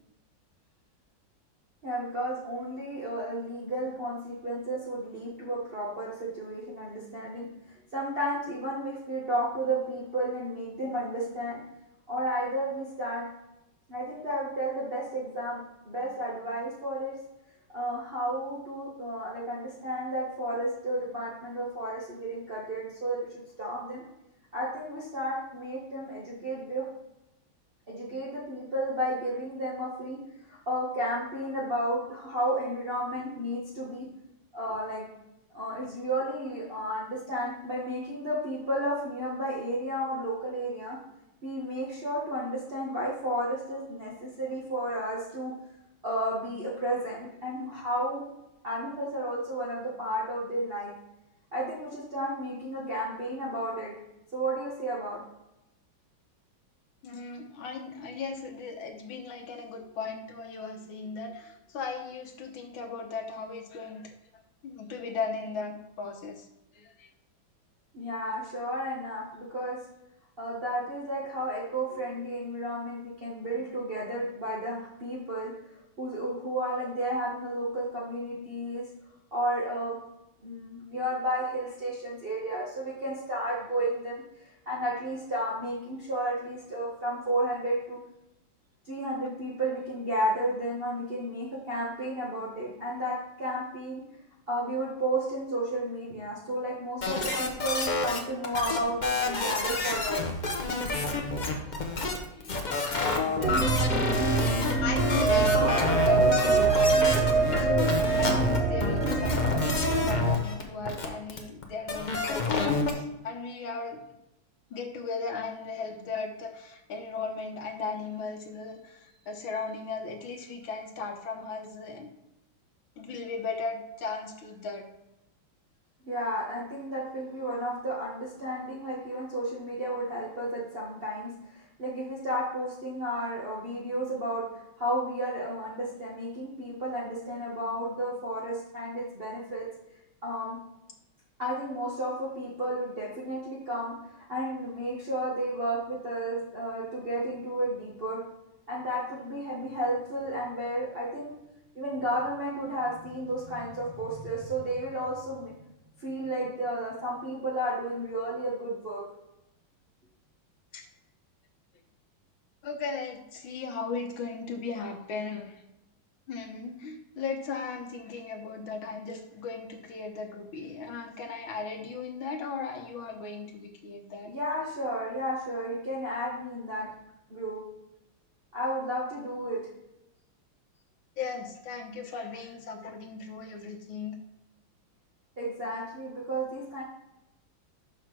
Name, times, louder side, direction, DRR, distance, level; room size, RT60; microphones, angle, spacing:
voice 1, 1.8-7.4 7.9-11.6 12.1-13.3 13.9-17.2 17.7-24.0 24.5-26.9 27.9-30.2 30.5-34.0 34.5-35.1 35.5-41.0 41.4-45.5 46.0-48.2 48.6-50.9 51.5-53.9 54.3-55.2 67.9-69.8 70.4-75.5 76.0-78.9 79.3-80.0 80.4-88.0 88.8-94.0 94.5-100.2 102.7-102.8 126.0-134.5 134.8-139.7 140.2-140.6 141.4-144.0 144.3-148.2 148.7-151.3 151.7-155.5 156.0-159.0 174.3-176.9 177.3-177.6 178.5-179.7 185.4-186.8, right 1 dB, 30° right, -7 dB, 1.4 m, -32 dB
voice 2, 57.0-66.5 66.7-67.1 68.3-68.4 101.5-103.8 104.6-114.0 114.7-122.1 123.0-124.9 160.7-160.9 162.6-165.6 166.3-174.3 181.2-184.2, left 4 dB, 80° left, 3 dB, 1.8 m, -37 dB
sound 1, 97.0-98.2 98.4-112.9, left 3 dB, 45° left, 0.6 m, -29 dB
sound 2, 103.4-110.3, right 4 dB, 60° right, 0.6 m, -25 dB
5.9 x 5.1 x 6.0 m, 0.89 s
omnidirectional pair, 2.2 m